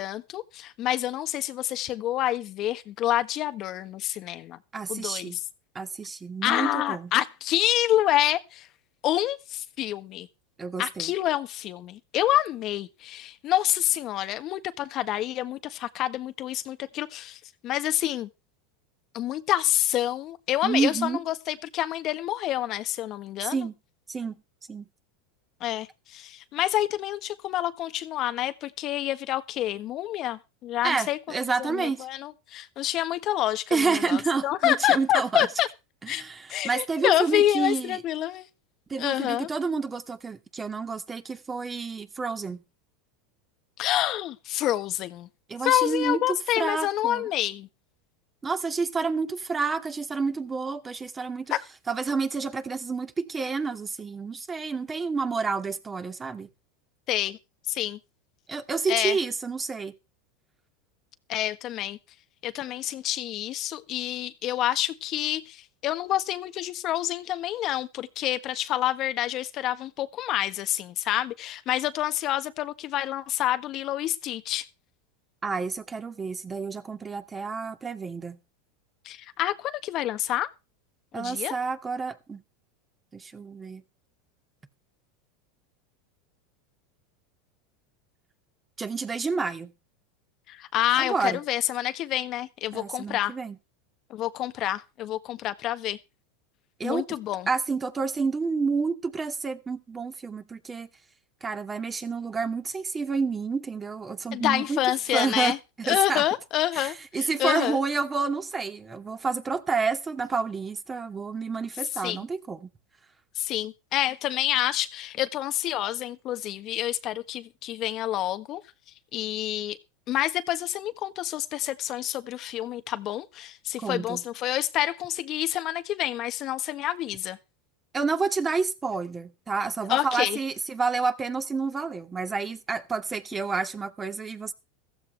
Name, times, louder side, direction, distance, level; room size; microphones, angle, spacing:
voice 1, 0.0-4.6 4.9-5.4 6.4-8.7 9.0-10.3 10.8-18.3 19.1-23.6 25.6-31.2 31.6-35.7 36.1-36.2 36.5-38.5 39.0-39.5 43.8-45.3 45.6-47.7 51.5-51.6 57.1-57.4 57.7-58.0 58.9-59.2 61.3-62.0 62.4-74.7 79.0-80.5 81.2-81.5 90.5-93.3 94.1-96.0 96.8-97.5 104.3-105.6 105.8-107.8 112.0-112.2 113.4-118.6 119.1-119.8 120.1-127.4 129.9-130.4, left 13 dB, 45° left, 1.4 m, -28 dB
voice 2, 4.7-5.4 5.7-7.1 10.6-11.1 20.6-21.2 23.4-23.7 24.1-24.4 24.7-24.9 30.8-32.1 33.7-35.5 36.0-38.0 38.9-42.6 45.5-46.2 46.6-47.3 48.4-51.5 51.9-56.5 58.5-59.9 75.4-78.4 81.1-82.4 83.1-83.8 88.8-89.7 91.0-91.4 92.7-93.6 96.8-97.1 97.5-100.9 101.4-104.8 105.1-106.2 106.7-112.7 123.8-124.2 127.9-134.5, right 4 dB, 20° right, 2.5 m, -29 dB
15.5 x 15.0 x 3.4 m
supercardioid pair, 115°, 0 cm